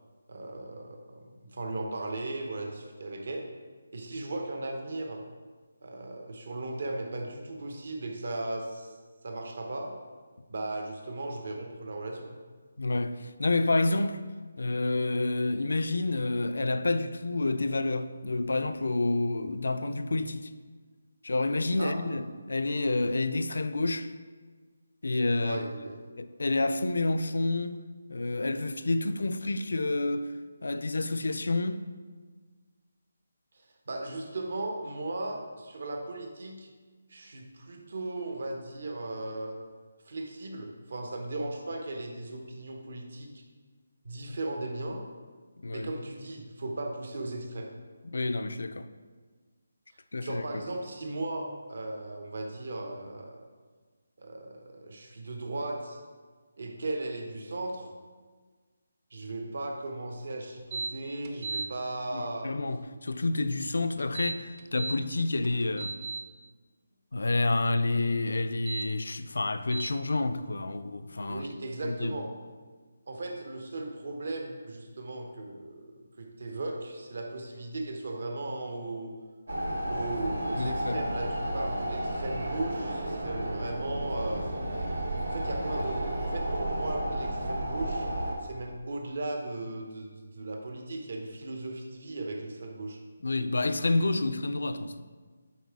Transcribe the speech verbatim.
euh, enfin lui en parler, voilà, discuter avec elle. Et si je vois qu'un avenir euh, sur le long terme n'est pas du tout possible et que ça ça marchera pas, bah justement, je vais rompre la relation. Ouais. Non, mais par exemple, euh, imagine, euh, elle a pas du tout euh, tes valeurs, euh, par exemple, au- d'un point de vue politique. Genre, imagine, elle, Ah, elle est, euh, elle est d'extrême gauche et euh, ouais, elle est à fond Mélenchon, euh, elle veut filer tout ton fric euh, à des associations. bah justement, moi, sur la politique, je suis plutôt, on va dire, euh, flexible. Enfin, ça me dérange pas qu'elle ait des opinions politiques différentes des miens. Mais Ouais. comme tu dis, faut pas pousser aux extrêmes. Oui, non, mais je suis d'accord. Je suis tout à fait Genre, par d'accord. exemple, si moi, euh, on va dire, euh, euh, je suis de droite et qu'elle, elle est du centre, je vais pas commencer à chipoter, je vais pas. Clairement. Surtout, tu es du centre. Après, ta politique, elle est, euh, elle est, elle est, elle est ch- enfin, elle peut être changeante, quoi, en gros. Enfin, je sais Oui, pas comment dire. exactement. En fait, le seul problème, justement, que, que tu évoques, c'est la possibilité qu'elle soit vraiment au- au- aux extrêmes. Là, tu parles de l'extrême gauche, ce serait vraiment. euh, En fait, il y a plein de. En fait, pour moi, l'extrême gauche, c'est même au-delà de, de- de la politique. Il y a une philosophie de vie avec l'extrême gauche. Oui, bah, extrême gauche ou extrême droite, en soi.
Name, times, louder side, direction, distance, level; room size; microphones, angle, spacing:
voice 1, 0.3-3.5 3.9-5.2 5.8-8.9 9.2-9.9 10.5-12.3 21.8-22.0 25.4-26.0 33.5-36.7 37.1-39.6 40.0-43.4 44.0-45.0 45.7-47.7 50.2-53.4 54.2-56.0 56.6-57.9 59.1-62.5 71.3-72.3 73.1-79.1 79.9-84.5 85.2-88.1 88.4-93.0, right 2 dB, 65° right, 1.0 m, -37 dB
voice 2, 12.8-14.2 14.6-20.5 21.2-24.1 25.0-25.7 26.2-27.8 28.1-30.3 30.6-31.8 45.6-45.9 48.0-48.9 50.1-50.5 62.1-66.0 67.1-71.5 71.8-72.2 80.6-81.0 81.5-81.7 93.2-95.0, left 2 dB, 75° left, 0.4 m, -29 dB
sound 1, 60.7-60.9 61.2-61.7 64.0-64.9 65.4-66.2 68.5-68.8 69.7-69.9, right 4 dB, 35° right, 0.6 m, -34 dB
sound 2, 79.5-88.4, right 1 dB, 90° right, 1.2 m, -32 dB
8.4 x 3.8 x 3.6 m
figure-of-eight pair, 155°, 0 cm